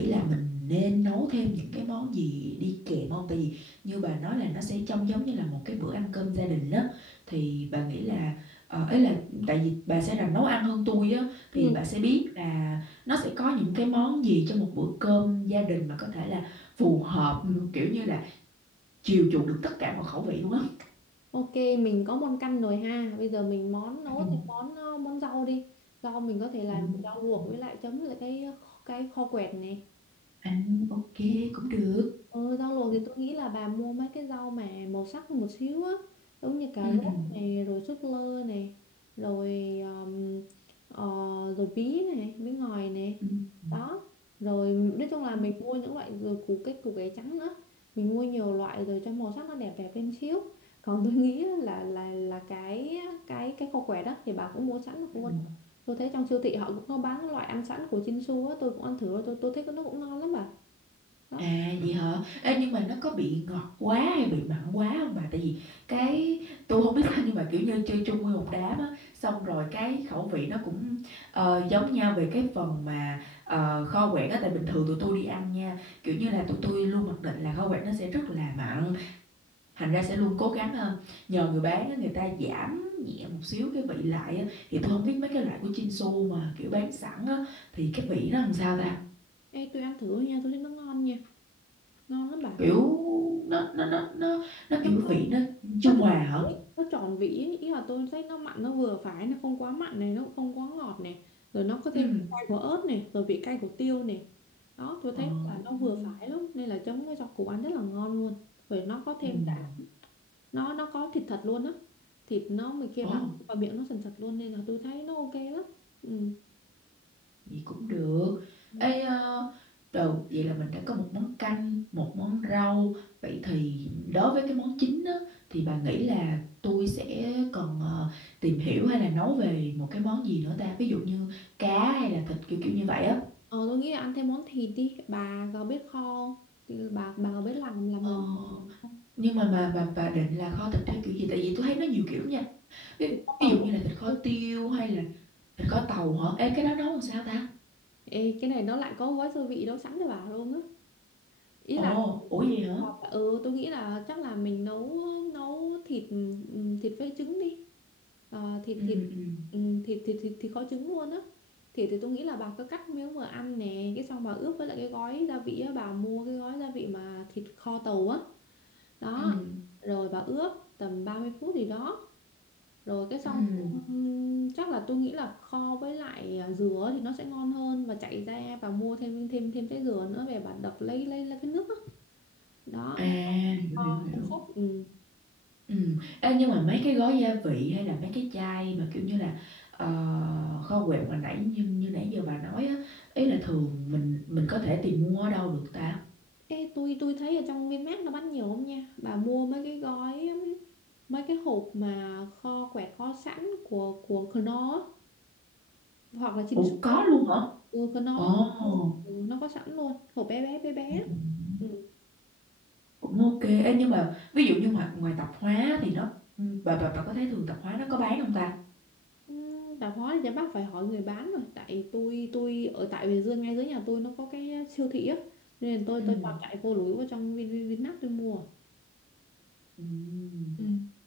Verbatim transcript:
là mình nên nấu thêm những cái món gì đi kèm hông? Tại vì như bà nói là nó sẽ trông giống như là một cái bữa ăn cơm gia đình á, thì bà nghĩ là ờ, ý là tại vì bà sẽ rành nấu ăn hơn tui á, thì Ừm. bà sẽ biết là nó sẽ có những cái món gì cho một bữa cơm gia đình mà có thể là phù hợp, ừm, kiểu như là, chiều chuộng được tất cả mọi khẩu vị luôn á. Ô kê, mình có món căn rồi ha. Bây giờ mình món nấu thành Ừm. món, ơ, món rau đi. Rau mình có thể làm Ừm. rau luộc với lại chấm với lại cái kh cái kho quẹt này. À, ô kê, cũng được. Ừ, rau luộc thì tôi nghĩ là bà mua mấy cái rau mà màu sắc hơn một xíu á, giống như cà Ừm, rốt ừm. này, rồi súp lơ này, rồi, ờm, ờ, rồi bí này, bí ngòi này. Ừm, ừm. Đó, rồi nói chung là mình mua những loại rồi củ cái củ cải trắng nữa, mình mua nhiều loại rồi cho màu sắc nó đẹp đẹp lên xíu. Còn tôi nghĩ á là là là cái cái cái kho quẹt á thì bà cũng mua sẵn cũng có Ừm. tôi thấy trong siêu thị họ cũng có bán cái loại ăn sẵn của Chinsu á, tôi cũng ăn thử rồi tôi tôi thấy cái nó cũng ngon lắm bà. Đó. À, vậy hả? Ê, nhưng mà nó có bị ngọt quá hay bị mặn quá hông bà? Tại vì cái tôi hông biết sao nhưng mà, kiểu như, chơi chung nguyên một đám á, xong rồi cái khẩu vị nó cũng, ờ, giống nhau về cái phần mà, ờ, kho quẹt á. Tại bình thường tụi tui đi ăn nha, kiểu như là, tụi tui luôn mặc định là kho quẹt nó sẽ rất là mặn, thành ra sẽ luôn cố gắng, ơ, nhờ người bán á, người ta giảm nhẹ một xíu cái vị lại á. Thì tôi hông biết mấy cái loại của Chinsu mà, kiểu, bán sẵn á, thì cái vị nó làm sao ta? Ê, tôi ăn thử rồi nha, tôi thấy nó ngon nha. Ngon lắm bà. Kiểu, nó nó nó nó nó, Nó kiểu, vị nó nó trung hòa tròn hả? vị, nó tròn vị ấy, ý là tôi thấy nó mặn nó vừa phải, nó không quá mặn này, nó cũng không quá ngọt này, rồi nó có thêm vị Ừm. cay của ớt này, rồi vị cay của tiêu này. Đó, tôi Ờ. thấy là nó vừa phải lắm, nên là chấm với rau củ ăn rất là ngon luôn. Rồi nó có thêm cả Ừm. nó nó có thịt thật luôn á, thịt nó mình khi Ồ! mà vào miệng nó sần sật luôn nên là tôi thấy nó ô kê lắm. Ừm. Vậy cũng được. Ừm. Ê, ơ, từ vậy là mình đã có một món canh, một món rau, vậy thì đối với cái món chính á, thì bà nghĩ là tui sẽ cần, ờ, tìm hiểu hay là nấu về một cái món gì nữa ta? Ví dụ như cá hay là thịt, kiểu kiểu như vậy á. Ờ, tôi nghĩ là ăn thêm món thịt đi, bà có biết kho không? Thì bà bà có biết làm làm Ờ, làm không? nhưng mà bà bà bà định là kho thịt theo kiểu gì? Tại vì tui thấy nó nhiều kiểu nha, ví Thịt kho ví dụ như tàu. là thịt kho tiêu hay là thịt kho tàu hả? Ê, cái đó nấu làm sao ta? Ê, cái này nó lại có gói gia vị nấu sẵn cho bà luôn á. Ý là Ồ, ủa vậy hả? ừ, tôi nghĩ là chắc là mình nấu nấu thịt, ừm, ừm, thịt với trứng đi. Ờ, thịt thịt, Ừm, ừm. ừm, thịt thịt thịt thịt kho trứng luôn á. Thịt thì tôi nghĩ là bà cứ cắt miếng vừa ăn nè, cái xong bà ướp với lại cái gói gia vị á, bà mua cái gói gia vị mà thịt kho tàu á. Đó, Ừm. rồi bà ướp tầm ba mươi phút gì đó. Rồi cái xong, Ừm. ưm, chắc là tôi nghĩ là kho với lại, à, dừa thì nó sẽ ngon hơn, bà chạy ra bà mua thêm thêm thêm trái dừa nữa về bà đập lấy lấy lấy cái nước á. Đó, À, hiểu, hiểu, kho công hiểu. suất, ừm. Ừm, ê, nhưng mà mấy cái gói gia vị hay là mấy cái chai mà, kiểu như là, ờ, kho quẹt mà nãy như như nãy giờ bà nói á, ý là thường mình mình có thể tìm mua ở đâu được ta? Ê, tui tui thấy ở trong Vinmart nó bán nhiều lắm nha. Bà mua mấy cái gói, ưm, mấy cái hộp mà kho quẹt kho sẵn của của Knorr á. Hoặc là Ủa, Chinsu á. có luôn hả? Ừ, Knorr nó có luôn, Ồ! ừ, nó có sẵn luôn, hộp bé bé, bé bé Ừm, á. ừm. Ừm. Cũng ô kê. Ê, nhưng mà ví dụ như ngoài ngoài tạp hóa thì nó ừm, bà bà bà có thấy thường tạp hóa nó có bán hông ta? Ừm, tạp hóa thì chắc bác phải hỏi người bán rồi, tại tui tui ở tại vì dưới ngay dưới nhà tôi nó có cái siêu thị á, nên là tôi tôi toàn Ừm. chạy vô lủi vô trong Vin Vin Vinmart tôi mua à. Ừm. Ừm.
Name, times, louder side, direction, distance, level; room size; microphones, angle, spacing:
voice 1, 0.0-18.4 19.0-20.7 24.2-24.4 26.7-27.0 27.3-27.4 30.4-32.0 36.8-37.3 43.2-43.8 45.3-45.4 55.1-55.5 61.4-79.2 79.8-89.0 92.6-96.4 101.9-102.3 105.1-106.1 109.2-109.7 113.0-113.3 117.5-118.3 118.8-119.6 119.9-126.4 126.6-133.2 138.0-138.7 139.2-142.4 142.7-143.1 143.4-145.0 145.6-147.4 151.8-152.8 158.8-159.4 169.2-169.6 173.2-173.7 183.0-184.3 185.7-196.0 206.6-207.4 208.2-208.9 210.9-211.6 213.1-216.1 216.4-218.5 226.0-226.3 229.8-230.5, equal, 35° right, 3.4 m, -28 dB
voice 2, 21.3-25.6 26.0-29.8 31.2-31.4 32.3-36.1 36.4-37.0 37.3-38.7 39.2-40.5 40.9-43.2 43.7-44.1 44.4-47.6 48.0-50.5 50.8-55.3 55.9-60.5 61.3-61.5 62.5-62.6 89.5-91.3 92.1-92.6 94.8-95.2 95.9-96.0 96.4-101.2 101.5-104.3 104.8-108.4 108.7-109.9 110.5-111.8 112.3-113.2 113.5-115.7 116.0-116.4 118.7-118.9 133.5-136.4 136.7-138.3 138.9-139.0 143.1-143.7 144.1-144.2 148.1-150.7 151.6-152.0 152.8-157.6 158.3-159.0 159.5-161.3 161.7-168.3 169.0-169.4 169.8-172.1 172.9-181.8 182.7-183.3 183.8-184.9 196.5-200.6 201.1-204.9 206.1-207.0 207.7-208.3 208.6-208.8 209.0-211.1 211.6-211.9 219.3-225.3 225.6-228.5 230.6-230.9, left 3 dB, 50° left, 0.7 m, -32 dB
8.9 x 5.8 x 6.2 m
head